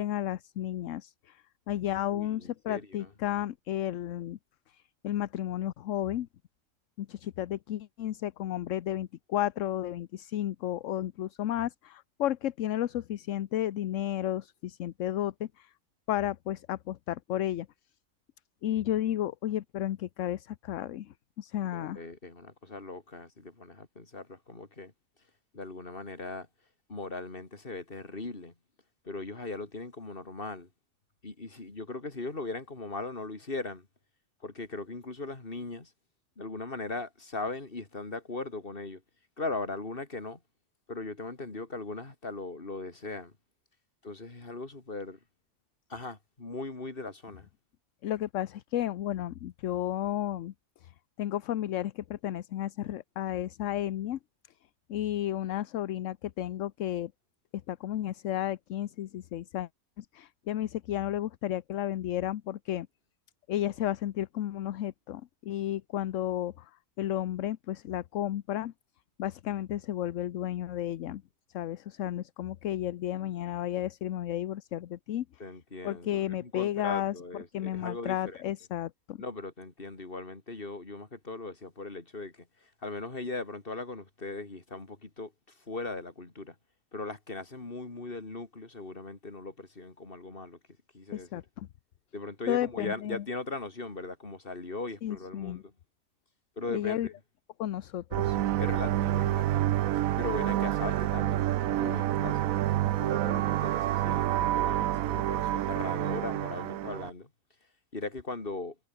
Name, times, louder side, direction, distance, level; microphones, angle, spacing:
voice 1, 0.0-4.4 4.7-6.3 7.0-15.7 16.1-17.7 18.6-22.0 48.0-50.5 50.8-50.9 51.2-54.2 54.9-57.1 57.7-59.7 60.0-62.9 63.5-66.7 67.0-68.7 69.2-71.2 71.5-75.2 75.8-77.1 77.5-79.2 91.1-91.7 92.5-93.2 95.0-95.6 96.7-97.1 97.6-98.4, left 12 dB, 70° left, 1.0 m, -33 dB
voice 2, 2.1-3.1 21.7-24.9 25.5-26.5 26.9-28.5 29.0-30.7 31.2-33.9 34.4-35.9 36.4-39.0 39.4-40.4 40.9-43.3 44.0-45.2 45.9-47.5 75.4-78.4 79.2-86.5 86.9-90.6 90.9-91.4 92.1-95.7 96.6-97.0 98.6-102.5 103.0-107.3 107.9-108.8, left 3 dB, 40° left, 3.1 m, -39 dB
sound 1, 98.1-107.1, right 13 dB, 85° right, 1.1 m, -28 dB
omnidirectional pair, 1.4 m